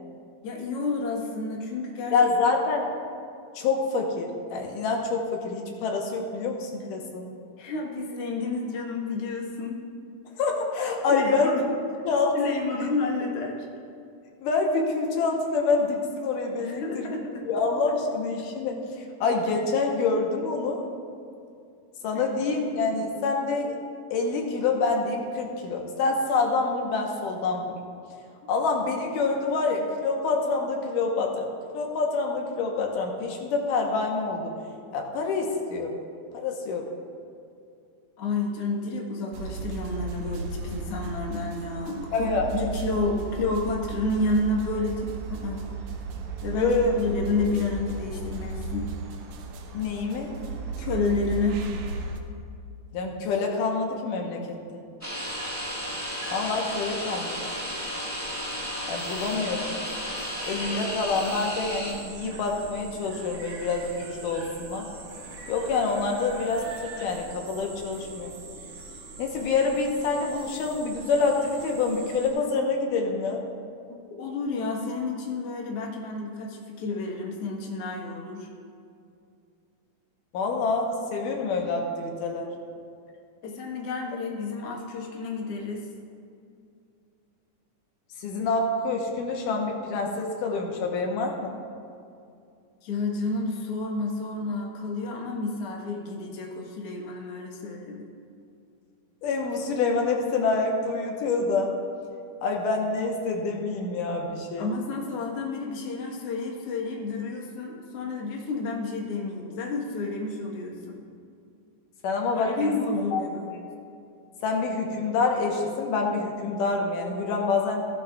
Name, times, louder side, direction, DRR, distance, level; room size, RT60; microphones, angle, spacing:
voice 1, 0.4-2.1 2.5-2.6 7.6-9.8 11.1-11.7 12.4-13.6 16.6-17.4 38.2-45.7 46.4-48.9 50.8-51.6 74.2-78.5 83.4-85.9 92.8-98.1 104.6-111.0 112.3-113.5, left 3 dB, 55° left, -1 dB, 1.9 m, -30 dB
voice 2, 2.1-2.9 3.6-7.3 10.4-11.6 12.1-12.6 14.4-17.1 17.5-20.8 22.0-23.8 24.1-27.7 28.5-31.5 31.7-34.5 34.9-35.9 36.3-36.9 42.1-42.4 46.5-47.0 49.7-50.3 52.9-54.8 56.3-57.4 58.9-59.7 60.5-64.9 65.5-68.3 69.2-73.4 80.3-82.5 88.2-91.5 99.2-101.7 102.4-104.7 112.0-112.7 113.1-113.2 114.4-117.8, left 4 dB, 80° left, 2 dB, 2.5 m, -26 dB
sound 1, 39.3-52.2, right 4 dB, 80° right, 1.4 m, -35 dB
sound 2, 55.0-61.9, equal, 25° left, 0.3 m, -33 dB
sound 3, 55.1-72.3, right 3 dB, 55° right, 2.5 m, -44 dB
15.0 x 12.0 x 2.3 m, 2.4 s
omnidirectional pair, 3.8 m